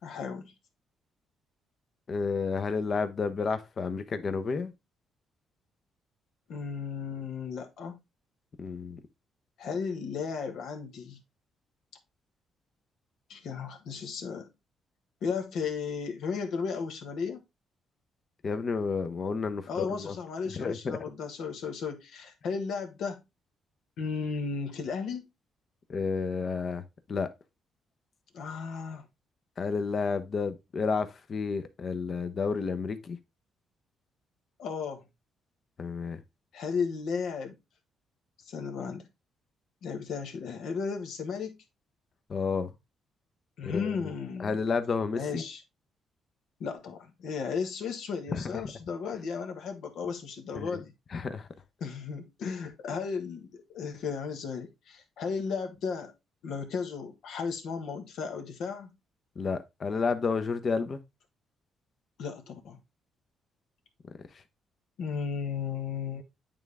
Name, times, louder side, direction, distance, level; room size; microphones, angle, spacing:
voice 1, 0.0-0.5 6.5-8.0 9.6-11.2 13.3-14.5 15.2-17.4 19.7-23.2 24.0-25.3 28.3-29.0 34.6-35.0 36.5-37.6 38.4-39.1 39.8-41.6 43.6-44.6 45.1-45.6 46.6-50.9 51.8-56.1 56.4-58.9 62.2-62.8 65.0-66.2, left 5 dB, 75° left, 1.3 m, -35 dB
voice 2, 2.1-4.7 8.6-9.0 18.4-20.1 20.5-21.0 25.9-26.8 27.1-27.3 29.6-33.2 35.8-36.2 42.3-42.7 43.6-44.0 44.4-45.4 48.3-48.6 50.5-50.8 51.1-51.5 59.4-61.0, left 5 dB, 45° left, 0.8 m, -31 dB
9.0 x 3.6 x 3.4 m
cardioid pair, 90°, 0 cm